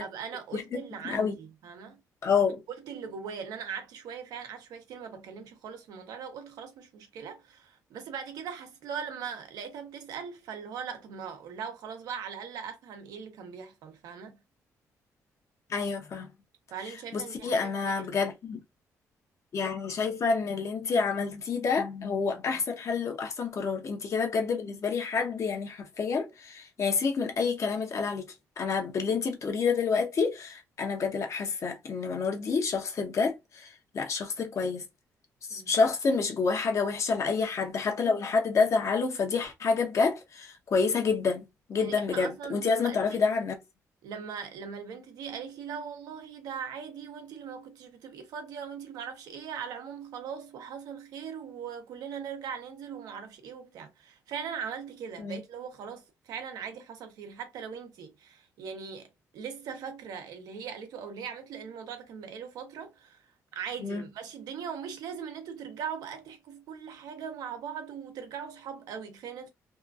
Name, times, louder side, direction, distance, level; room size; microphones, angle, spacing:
voice 1, 0.0-2.0 2.9-14.4 16.7-18.3 22.5-22.6 35.5-35.7 41.8-43.2 44.0-59.1 59.3-63.2 63.5-69.5, right 7 dB, 85° right, 0.8 m, -40 dB
voice 2, 1.0-1.4 2.2-2.6 15.7-16.3 17.1-18.6 19.5-34.8 35.5-43.6 55.2-55.4 63.8-64.1, left 5 dB, 55° left, 0.8 m, -28 dB
2.9 x 2.4 x 2.3 m
cardioid pair, 100°, 6 cm